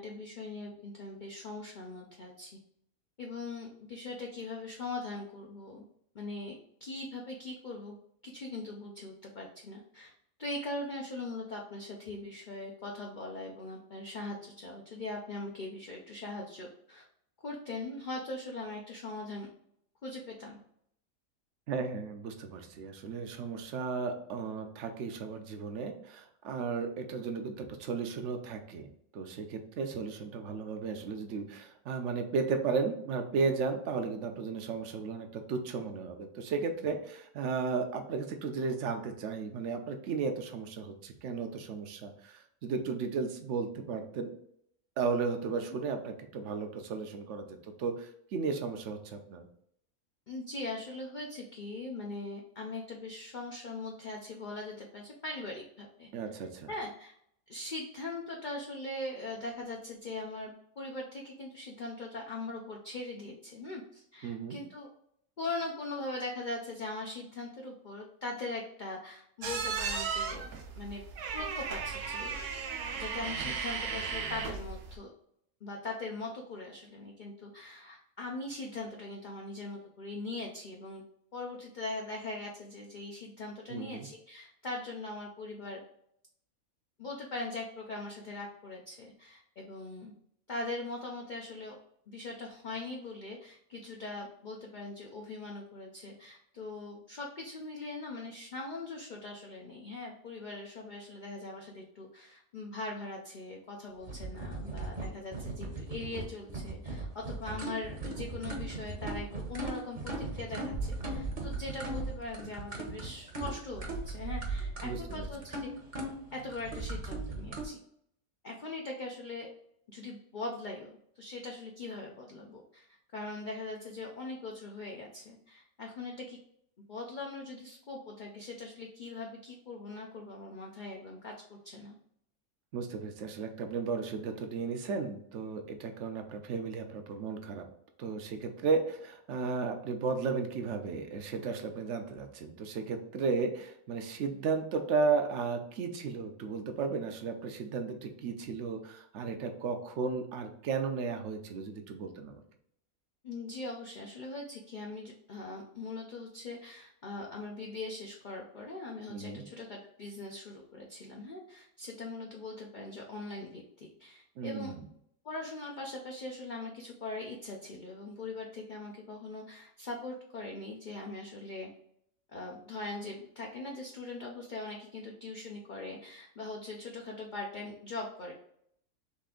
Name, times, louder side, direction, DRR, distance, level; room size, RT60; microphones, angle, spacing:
voice 1, 0.0-2.6 3.2-5.9 6.1-8.0 8.2-10.1 10.4-17.1 17.4-19.5 20.0-20.6 50.3-56.1 56.7-57.2 57.5-64.9 65.4-70.4 70.8-71.0 71.3-72.4 72.9-75.1 75.6-81.0 81.3-85.8 87.0-90.1 90.5-91.8 92.1-115.7 116.3-117.8 118.4-119.5 119.9-120.9 121.2-126.4 126.9-132.0 153.2-164.7 165.2-171.7 172.3-178.3, left 2 dB, 50° left, -1 dB, 0.6 m, -41 dB
voice 2, 21.7-28.9 29.1-44.3 45.0-49.5 56.1-56.7 64.2-64.6 83.7-84.1 114.8-115.3 132.7-137.7 138.0-152.4 159.1-159.4 164.4-164.8, right 4 dB, 60° right, 5 dB, 0.9 m, -34 dB
sound 1, 69.4-75.0, right 5 dB, 90° right, 1.2 m, -36 dB
sound 2, 104.0-117.7, right 2 dB, 35° right, 0.9 m, -38 dB
4.2 x 3.3 x 3.7 m, 0.70 s
omnidirectional pair, 1.5 m